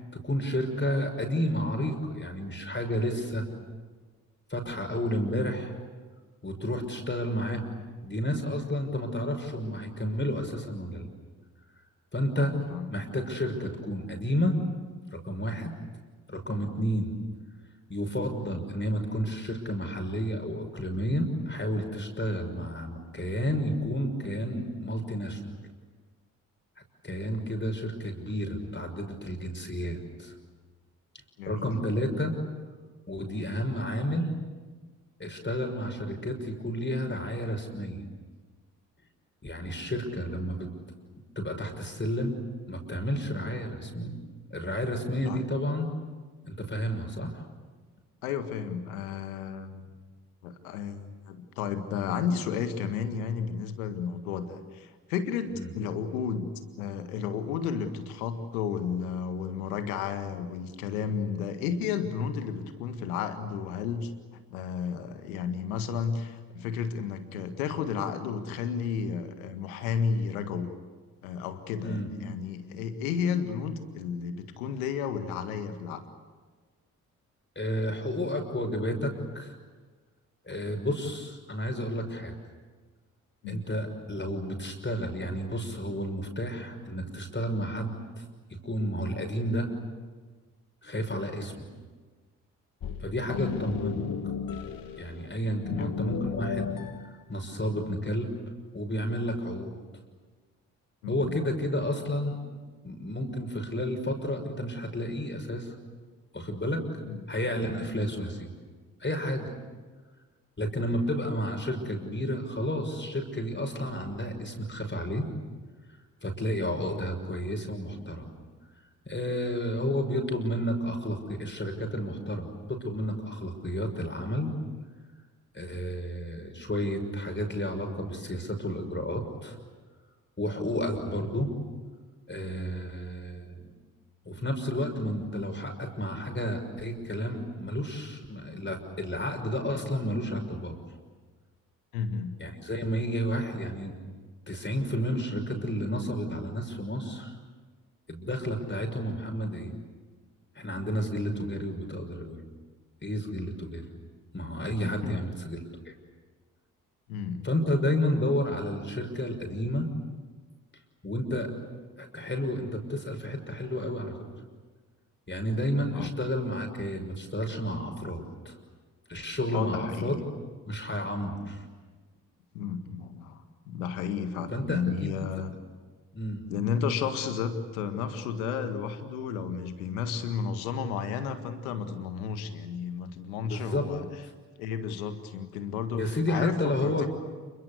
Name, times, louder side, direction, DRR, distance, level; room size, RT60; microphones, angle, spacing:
voice 1, 0.1-3.4 4.5-5.8 6.4-7.6 8.0-11.1 12.1-12.5 12.9-14.6 15.1-15.7 16.3-17.1 17.9-25.5 27.0-30.3 31.5-32.3 33.1-34.3 35.2-38.1 39.4-40.7 41.4-42.4 42.7-44.2 44.5-45.9 46.4-47.4 55.5-55.7 71.8-72.1 77.6-79.5 80.5-82.3 83.5-88.2 88.6-89.7 90.8-91.6 93.0-94.0 95.0-96.7 97.3-98.3 98.7-99.7 101.1-102.4 102.8-105.8 106.3-106.8 107.3-108.5 109.0-109.5 110.6-115.3 116.2-118.3 119.1-124.5 125.5-129.6 130.4-131.5 132.3-133.6 134.2-140.8 142.4-143.9 144.5-147.3 148.1-149.7 150.5-152.4 153.0-153.9 154.3-156.0 157.4-159.9 161.0-161.5 162.0-164.1 165.3-168.6 169.1-170.1 170.6-171.6 174.5-175.3 176.1-176.4 183.4-183.9 186.0-187.1, equal, 25° left, 4 dB, 6.1 m, -31 dB
voice 2, 12.4-12.9 31.4-31.7 45.2-45.4 48.2-49.9 50.4-56.5 56.8-64.1 64.5-70.7 71.2-76.0 83.4-83.6 93.3-93.4 95.7-95.9 101.0-101.3 107.1-107.2 141.9-142.4 155.0-155.2 157.1-157.5 165.9-166.1 169.5-170.2 172.5-175.5 176.5-184.1 184.6-187.1, left 7 dB, 80° left, 9 dB, 1.9 m, -32 dB
Atmospheric game music, 92.8-95.3 95.6-97.1, left 7 dB, 50° left, 2.0 m, -34 dB
28.5 x 24.5 x 8.3 m, 1.4 s
hypercardioid pair, 40°, 42 cm